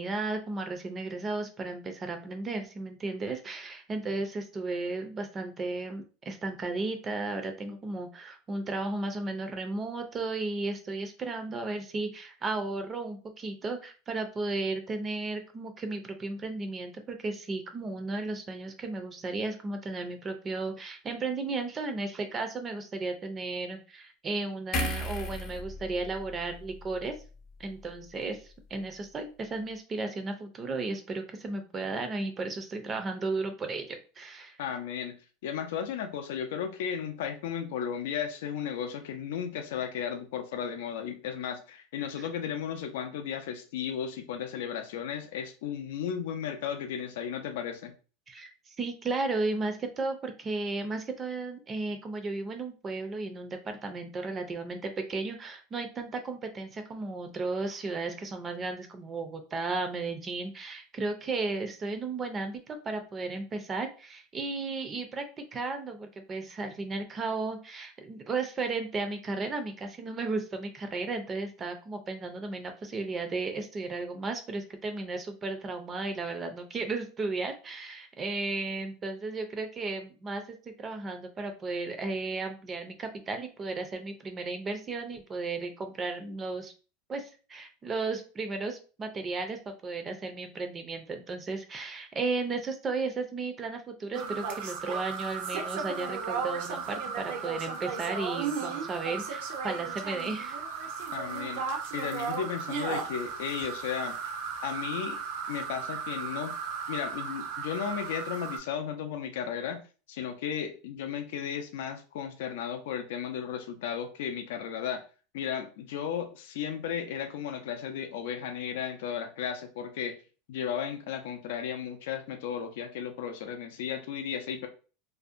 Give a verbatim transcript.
edad, como a recién egresados para empezar a aprender, ¿sí me entiendes? Entonces estuve bastante estancadita, ahora tengo como un trabajo más o menos remoto y estoy esperando a ver si ahorro un poquito para poder tener como que mi propio emprendimiento, porque sí, como uno de los sueños que me gustaría es como tener mi propio emprendimiento. En este caso me gustaría tener eh, una, o bueno, me gustaría elaborar licores. Entonces, en eso estoy. Esa es mi aspiración a futuro y espero que se me pueda dar y por eso estoy trabajando duro por ello. Amén. Y además, te voy a decir una cosa, yo creo que en un país como en Colombia ese es un negocio que nunca se va a quedar por fuera de moda. Y es más, y nosotros que tenemos no sé cuántos días festivos y cuántas celebraciones, es un muy buen mercado que tienes ahí, ¿no te parece? Sí, claro, y más que todo porque, más que todo, eh, como yo vivo en un pueblo y en un departamento relativamente pequeño, no hay tanta competencia como otras ciudades que son más grandes como Bogotá, Medellín. Creo que estoy en un buen ámbito para poder empezar y ir practicando, porque pues al fin y al cabo, referente a mi carrera, a mí casi no me gustó mi carrera, entonces estaba como pensando también la posibilidad de estudiar algo más, pero es que terminé súper traumada y la verdad no quiero estudiar. Eh, entonces yo creo que más estoy trabajando para poder eh, ampliar mi capital y poder hacer mi primera inversión y poder eh, comprar los, pues, los primeros materiales para poder hacer mi emprendimiento. Entonces, eh, en eso estoy, ese es mi plan a futuro. Espero que el Like otro año al six menos of them haya in a row or recaudado una something, parte and then para I go poder someplace empezar like y vamos a ver, six or eight ojalá in se a me row. dé. Really like Amén. that. Y también estoy pensando de Yeah. que, hey, o sea, a mí me pasa que no, mira, yo no me quedé traumatizado tanto por mi carrera, sino que yo me quedé es más consternado por el tema de los resultados que mi carrera da. Mira, yo siempre era como la clase de oveja negra en todas las clases, porque llevaba en- a la contraria muchas metodologías que los profesores me decían. Tú dirías, hey,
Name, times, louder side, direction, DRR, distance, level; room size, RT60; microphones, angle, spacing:
voice 1, 0.0-27.1 27.6-34.6 48.3-65.2 65.5-86.7 87.1-100.6, right 3 dB, 25° right, 6 dB, 0.4 m, -34 dB
sound 1, 24.7-28.1 28.4-28.6, left 1 dB, 40° left, 0.7 m, -37 dB
voice 2, 34.6-35.1 35.4-47.9 101.1-101.6 101.9-104.3 104.6-105.2 105.5-106.5 106.9-109.8 110.1-115.0 115.3-120.1 120.5-124.7, left 8 dB, 80° left, 6 dB, 0.4 m, -34 dB
sound 2, 94.1-108.6, right 6 dB, 80° right, 0.6 m, -35 dB
2.5 x 2.1 x 2.4 m, 0.36 s
supercardioid pair, 120°, 0 cm